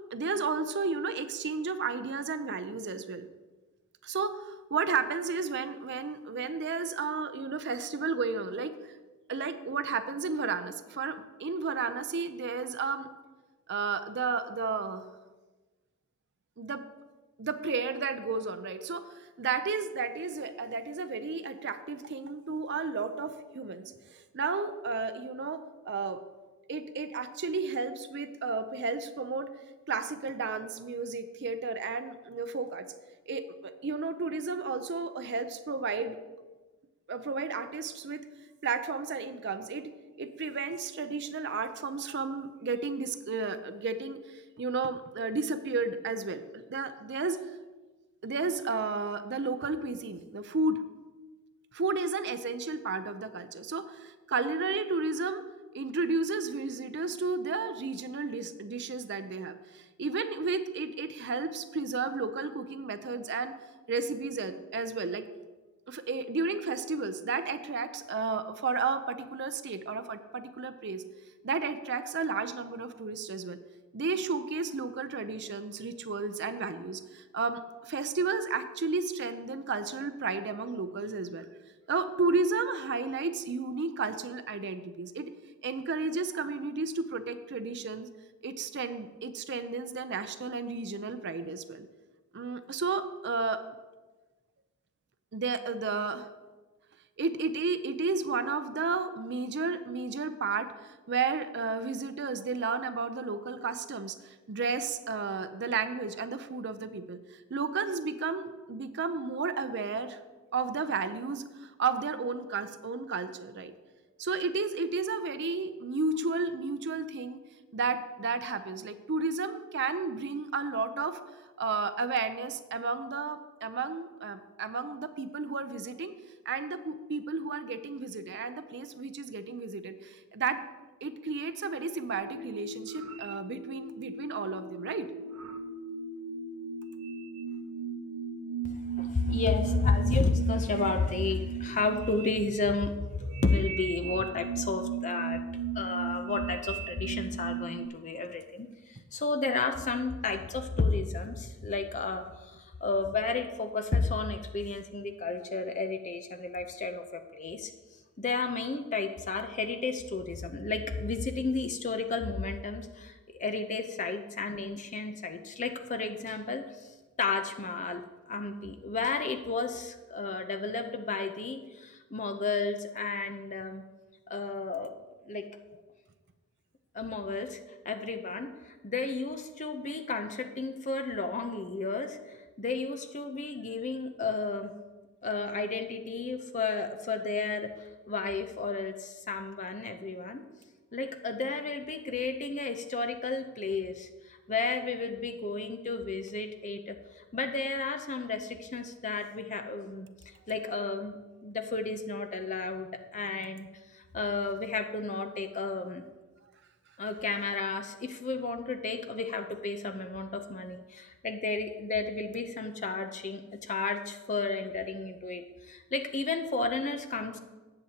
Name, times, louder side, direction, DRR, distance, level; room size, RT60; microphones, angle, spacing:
voice 1, 0.1-3.3 4.0-8.8 9.3-13.1 13.7-15.0 16.6-16.8 17.4-19.1 19.4-23.9 24.3-26.2 26.7-29.5 29.9-32.9 33.3-36.2 37.1-38.2 38.6-39.9 40.2-47.4 48.2-50.8 51.7-55.4 55.7-63.6 63.9-65.3 65.9-71.0 71.4-73.6 73.9-81.5 81.9-85.3 85.6-88.1 88.4-91.9 92.3-93.6 95.3-96.3 97.2-104.2 104.5-107.2 107.5-110.2 110.5-113.7 114.2-117.4 117.7-121.2 121.6-126.1 126.5-130.6 131.0-135.1 207.1-207.2 209.4-209.5, right 4 dB, 55° right, 11 dB, 0.6 m, -32 dB
sound 1, 132.1-147.9, right 7 dB, 90° right, 0.8 m, -37 dB
voice 2, 138.6-142.9 143.4-145.4 145.7-157.7 158.2-166.6 167.2-173.8 174.3-175.0 175.3-175.5 176.9-177.6 177.8-182.2 182.6-184.7 185.2-190.4 190.9-194.1 194.5-197.0 197.3-200.1 200.5-201.2 201.4-203.7 203.9-206.0 207.0-217.4, left 3 dB, 35° left, 8 dB, 0.6 m, -32 dB
17.5 x 7.7 x 2.9 m, 1.2 s
head